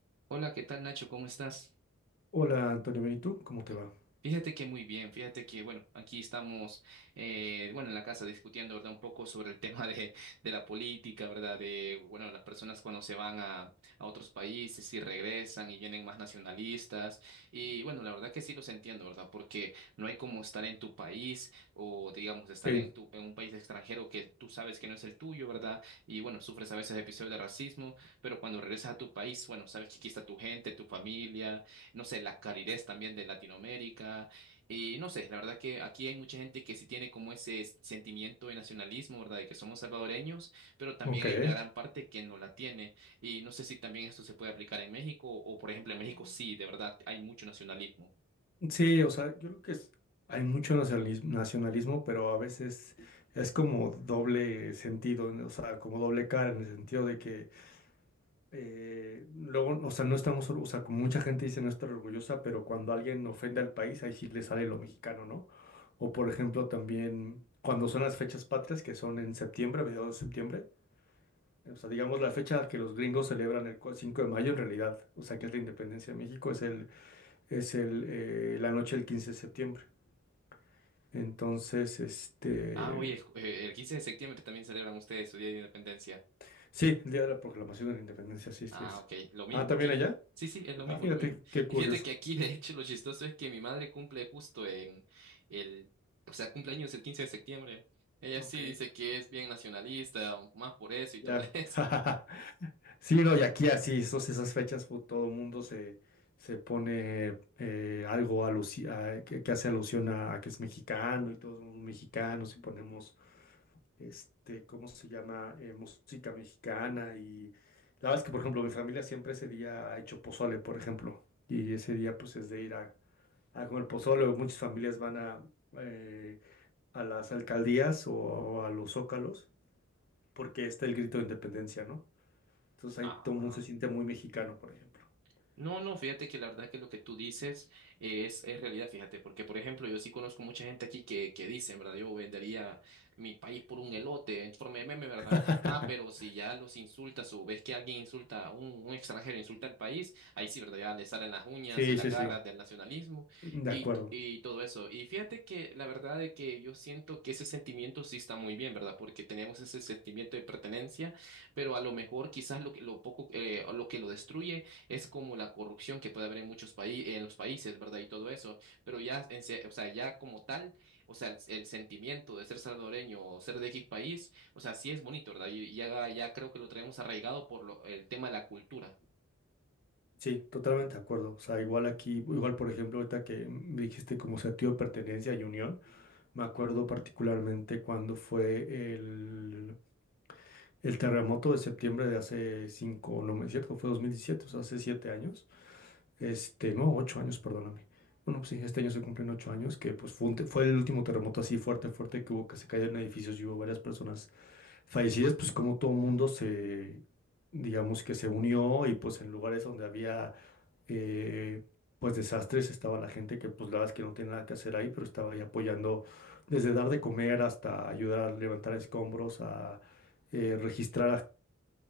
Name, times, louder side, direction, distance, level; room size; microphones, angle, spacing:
voice 1, 0.3-1.7 4.2-30.6 30.9-41.7 41.9-48.1 82.8-86.2 88.7-89.9 90.4-95.9 96.3-97.8 98.2-101.8 133.0-133.6 135.6-145.3 145.7-153.8 154.1-178.9, right 4 dB, 65° right, 0.4 m, -41 dB
voice 2, 2.3-3.9 22.6-22.8 41.0-41.5 45.9-46.0 48.6-49.8 50.3-57.8 58.5-67.4 67.6-70.7 71.6-79.8 81.1-83.1 86.7-88.9 89.5-90.1 90.9-91.9 98.6-98.7 101.2-101.5 101.8-106.0 106.4-113.1 114.0-117.5 118.0-121.2 121.5-122.9 123.5-125.5 125.7-126.4 126.9-129.4 130.4-132.0 132.8-134.8 145.3-145.7 151.8-152.3 153.4-154.1 180.2-189.7 190.3-197.8 198.3-207.0 207.5-210.5 210.9-211.6 212.0-219.9 220.3-221.2, left 3 dB, 45° left, 0.4 m, -34 dB
3.3 x 3.0 x 2.2 m
head